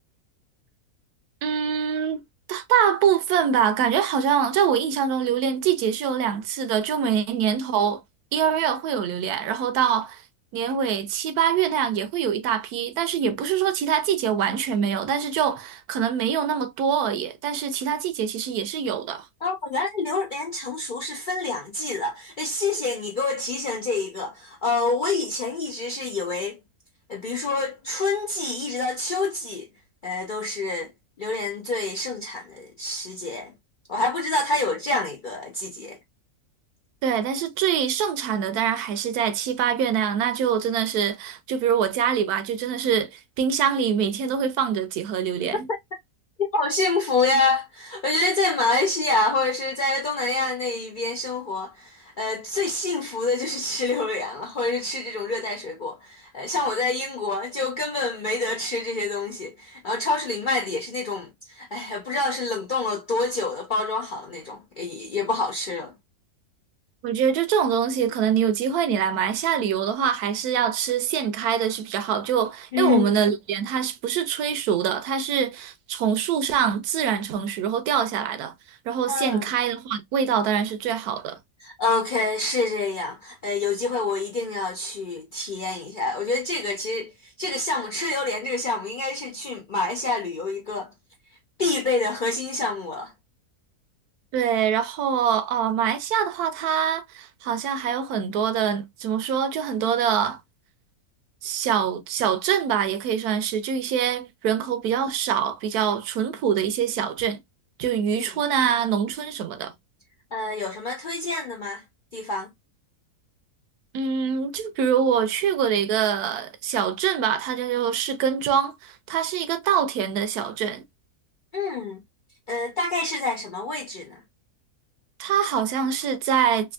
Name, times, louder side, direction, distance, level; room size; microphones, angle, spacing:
voice 1, 1.4-2.2 2.5-8.0 8.3-10.2 10.5-19.3 37.0-45.7 67.0-81.4 94.3-100.4 101.4-107.4 107.8-109.7 113.9-120.8 125.2-126.7, right 8 dB, 90° right, 1.1 m, -24 dB
voice 2, 19.4-26.6 27.1-29.7 30.0-30.9 31.2-33.5 33.9-36.0 46.4-65.9 72.7-73.1 79.1-79.4 81.6-90.9 91.6-93.1 108.2-108.3 110.3-111.8 112.1-112.5 121.5-122.0 122.5-124.2, left 3 dB, 70° left, 0.4 m, -27 dB
3.3 x 2.8 x 2.2 m
omnidirectional pair, 1.6 m